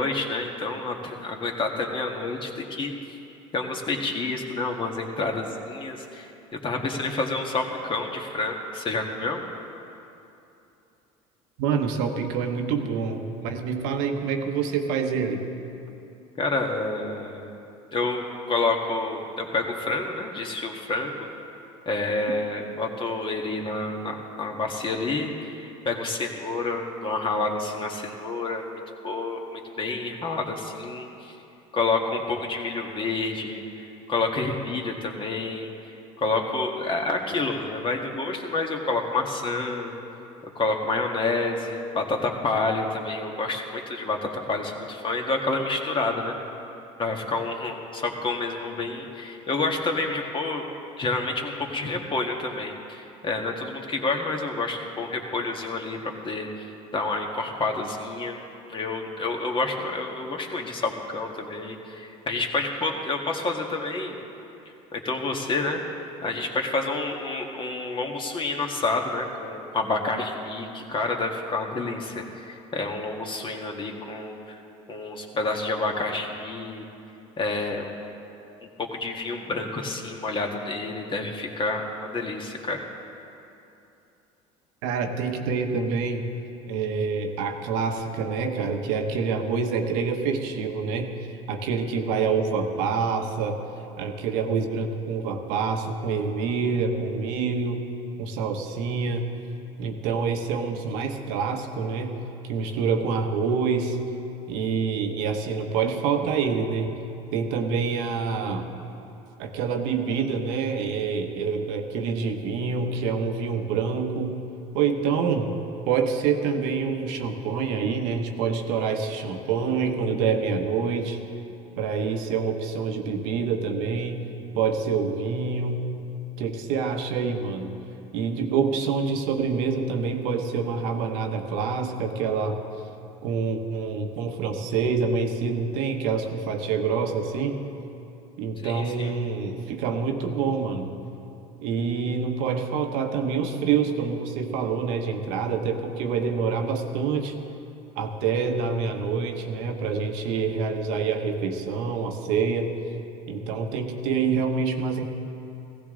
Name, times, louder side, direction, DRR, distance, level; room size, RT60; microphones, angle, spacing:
voice 1, 0.0-2.9 3.5-9.4 16.4-17.5 17.9-21.3 21.9-28.7 29.0-31.4 31.7-35.7 36.2-39.9 40.5-46.3 47.0-50.6 51.0-56.6 56.9-58.4 58.7-64.2 64.9-74.6 74.9-76.9 77.4-77.9 78.6-82.9 138.6-139.2, left 3 dB, 35° left, 2 dB, 1.8 m, -29 dB
voice 2, 11.6-15.5 84.8-86.3 86.7-93.6 94.0-97.8 98.2-99.3 99.8-104.0 104.5-106.9 107.3-108.7 109.4-114.4 114.7-115.5 115.9-121.2 121.8-124.3 124.5-125.9 126.4-127.7 128.1-132.6 133.2-137.6 138.4-140.9 141.6-147.3 148.0-152.7 153.3-155.0, right 5 dB, 80° right, 5 dB, 1.2 m, -26 dB
16.0 x 15.5 x 3.8 m, 2.8 s
supercardioid pair, 85°, 16 cm